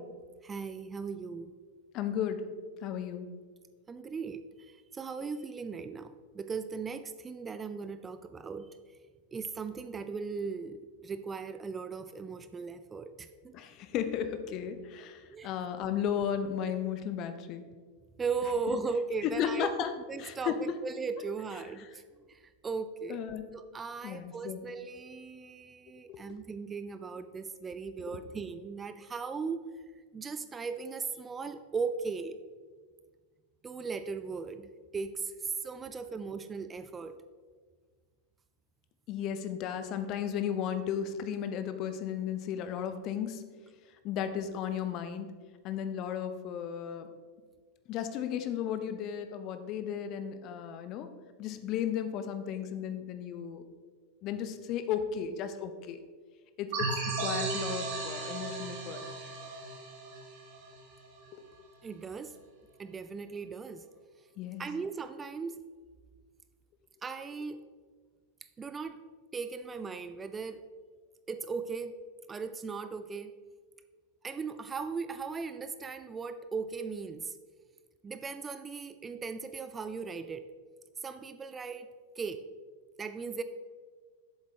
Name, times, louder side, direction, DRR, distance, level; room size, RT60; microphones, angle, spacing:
voice 1, 0.4-1.5 3.9-8.8 9.3-13.5 15.3-15.5 18.2-19.7 20.1-23.3 23.5-29.8 30.1-32.4 33.6-37.2 61.8-62.4 62.8-63.8 64.6-65.6 67.0-67.6 68.6-69.0 69.3-70.6 71.3-72.0 72.3-73.3 74.2-77.4 78.0-80.5 81.0-82.4 83.0-83.4, right 5 dB, 15° right, 10 dB, 0.3 m, -38 dB
voice 2, 1.9-2.4 2.8-3.3 13.5-17.6 19.4-19.9 20.2-20.5 23.1-23.4 24.0-24.6 26.1-26.2 39.1-43.4 44.0-45.3 45.6-47.1 47.9-51.1 51.4-53.6 54.2-56.0 56.6-56.9 57.2-59.0 61.3-61.4 64.4-64.6, left 8 dB, 40° left, 9 dB, 0.6 m, -34 dB
sound 1, 56.7-61.2, right 3 dB, 50° right, 1.3 m, -35 dB
7.3 x 7.2 x 3.3 m, 1.5 s
figure-of-eight pair, 90°, 0 cm